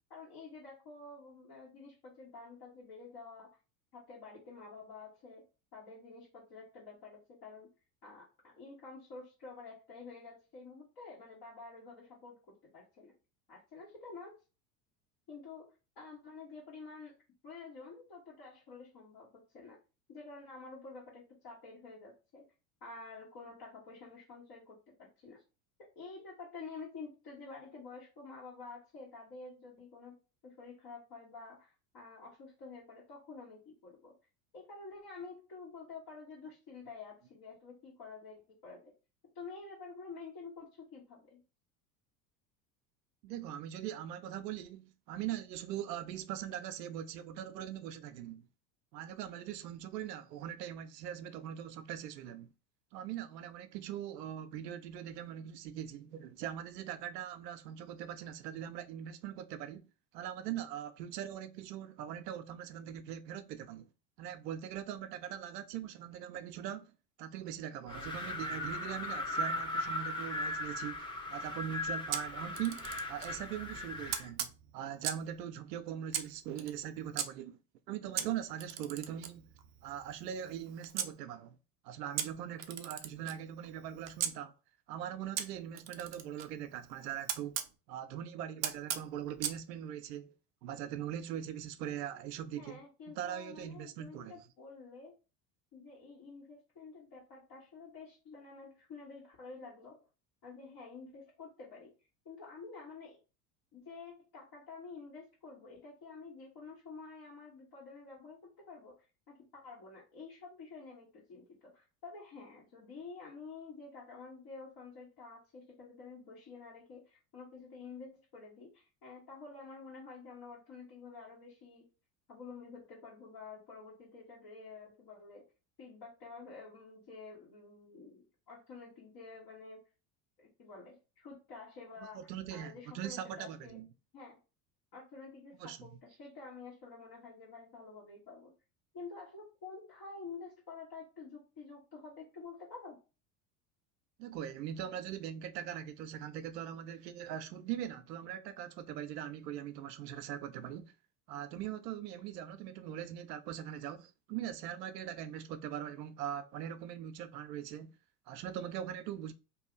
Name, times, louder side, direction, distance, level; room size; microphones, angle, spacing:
voice 1, 0.1-3.6 3.9-5.4 5.7-7.7 8.0-13.1 13.5-14.4 15.3-17.2 17.4-19.8 20.1-22.5 22.8-25.4 25.8-30.2 30.4-34.1 34.5-38.9 39.3-41.4 92.6-95.1 95.7-100.0 100.4-101.9 102.2-103.2 103.7-121.8 122.3-125.5 125.8-129.8 130.4-133.8 134.1-134.3 134.9-138.5 138.9-143.0, left 4 dB, 50° left, 1.4 m, -50 dB
voice 2, 43.2-48.5 48.9-52.5 52.9-59.9 60.1-63.9 64.2-77.6 77.9-79.5 79.8-81.6 81.8-84.5 84.9-87.6 87.9-90.3 90.6-92.8 93.1-94.4 132.0-133.9 135.6-136.0 144.2-150.9 151.3-157.9 158.3-159.3, right 10 dB, 80° right, 0.6 m, -41 dB
Wind, 67.9-74.3, left 1 dB, 10° left, 0.9 m, -38 dB
Camera, 72.1-73.4 74.1-75.3 76.1-77.3 78.2-81.1 82.2-84.3 85.4-87.7 88.6-89.6, right 9 dB, 35° right, 0.5 m, -39 dB
2.7 x 2.4 x 3.7 m
hypercardioid pair, 85°, 48 cm